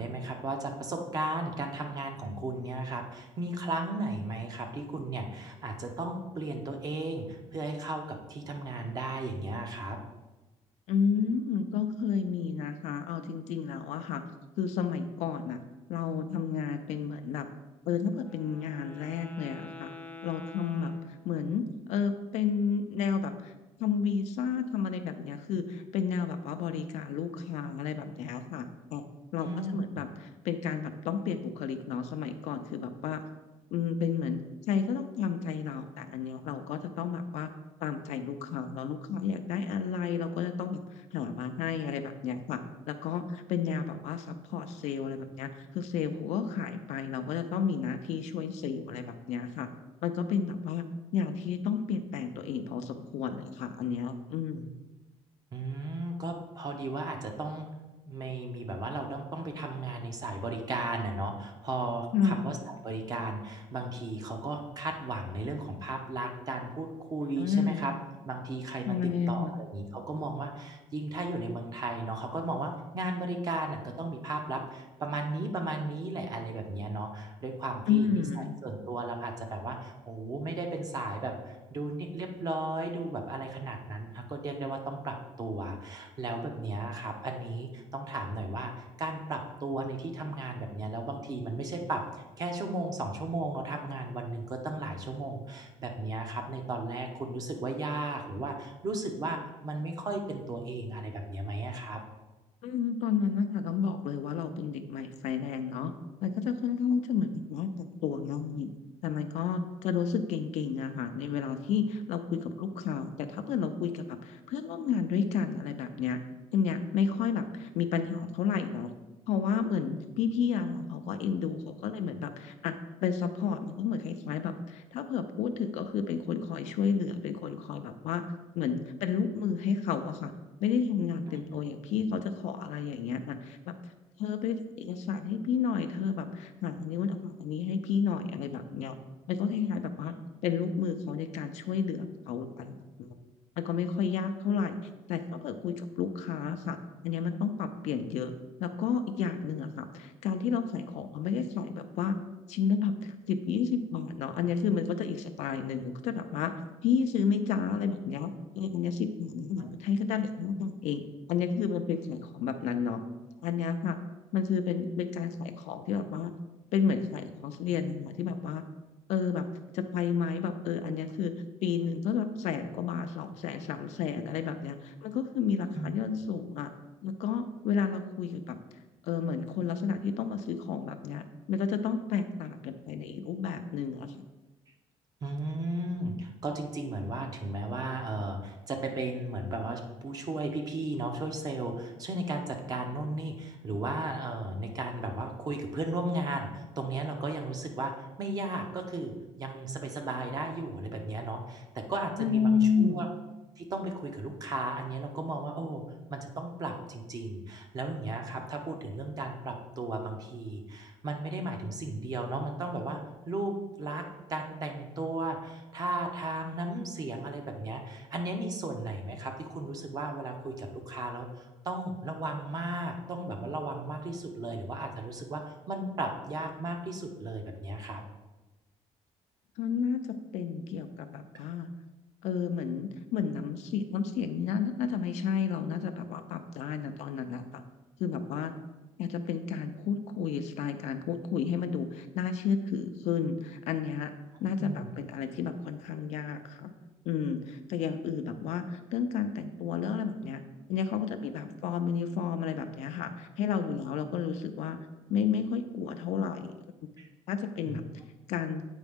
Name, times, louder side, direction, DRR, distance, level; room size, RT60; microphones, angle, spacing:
voice 1, 0.0-10.0 29.4-30.0 55.5-57.7 58.1-67.9 68.3-69.0 69.3-78.2 78.6-102.0 131.3-131.7 159.6-159.7 175.7-175.9 185.2-203.1 203.6-205.8 206.1-213.0 213.3-228.0 244.6-244.9 257.0-257.1 257.6-257.8, right 2 dB, 30° right, 5 dB, 0.8 m, -35 dB
voice 2, 10.9-14.2 14.6-15.6 15.9-17.5 17.9-19.9 20.2-23.5 23.8-29.0 29.3-30.1 30.4-33.2 33.7-34.4 34.7-37.5 37.8-42.6 42.9-49.7 50.0-50.9 51.1-54.7 62.1-62.4 67.4-67.9 68.9-69.5 77.9-78.6 102.6-105.9 106.2-107.7 108.0-108.7 109.0-116.2 116.5-118.9 119.3-122.7 123.0-128.2 128.6-130.3 130.6-133.7 134.2-139.0 139.3-140.2 140.4-143.1 143.6-144.8 145.1-146.8 147.0-148.3 148.6-152.2 152.5-156.5 156.8-161.0 161.3-163.0 163.4-164.0 164.3-166.3 166.7-168.6 169.1-169.5 169.7-171.3 171.6-176.7 177.0-178.6 179.0-184.2 202.2-203.1 229.6-231.7 232.2-237.6 238.0-238.5 239.0-244.1 244.4-246.7 247.1-250.4 250.7-254.8 255.1-256.5 257.3-257.8 258.3-258.6, left 6 dB, 80° left, 7 dB, 0.5 m, -31 dB
Wind instrument woodwind instrument, 18.1-21.8, left 3 dB, 10° left, 0.4 m, -47 dB
8.0 x 4.9 x 3.5 m, 1.1 s
cardioid pair, 165°, 12 cm